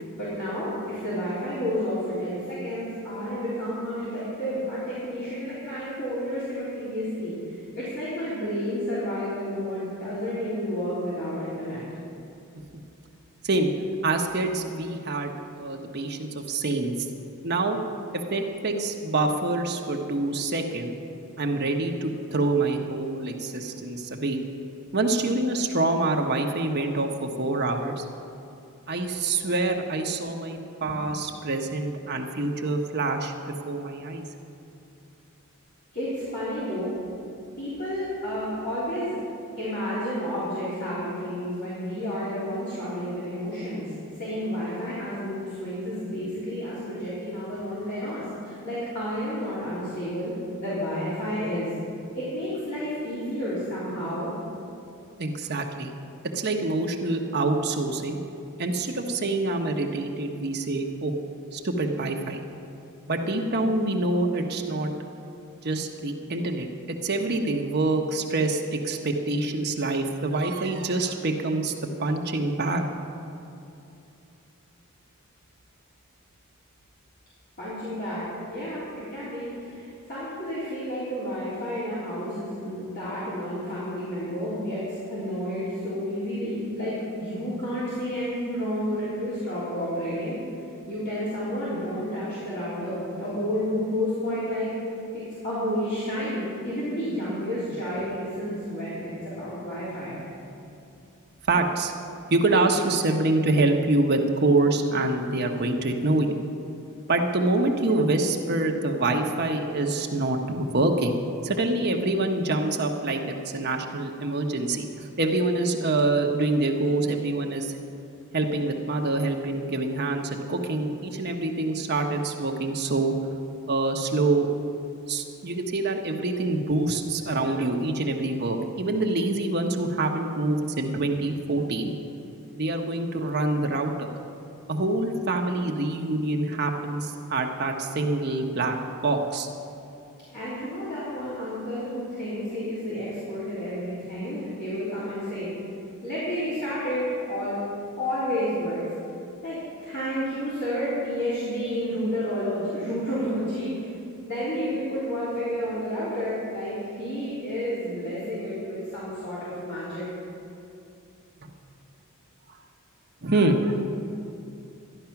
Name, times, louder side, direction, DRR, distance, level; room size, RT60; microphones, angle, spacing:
voice 1, 0.0-11.8 35.9-36.9 37.6-39.2 39.6-51.7 52.1-54.3 77.6-78.8 79.1-84.8 85.1-90.4 90.9-94.7 95.1-100.2 140.3-145.5 146.0-147.6 148.0-148.8 149.4-153.9 154.2-160.1, equal, 50° left, -11 dB, 3.6 m, -30 dB
voice 2, 14.0-16.9 17.4-17.8 18.1-20.9 21.4-24.4 24.9-28.1 28.9-34.2 55.2-55.9 56.3-58.2 58.6-61.1 61.5-62.4 63.1-64.9 65.6-71.7 72.0-72.9 101.5-101.9 102.3-106.4 107.1-111.1 111.4-117.7 118.3-123.1 123.7-124.5 125.1-131.9 132.5-134.1 134.7-139.5 161.4-161.5 163.2-163.8, right 2 dB, 50° right, 2 dB, 1.1 m, -26 dB
13.5 x 10.5 x 5.9 m, 2.7 s
head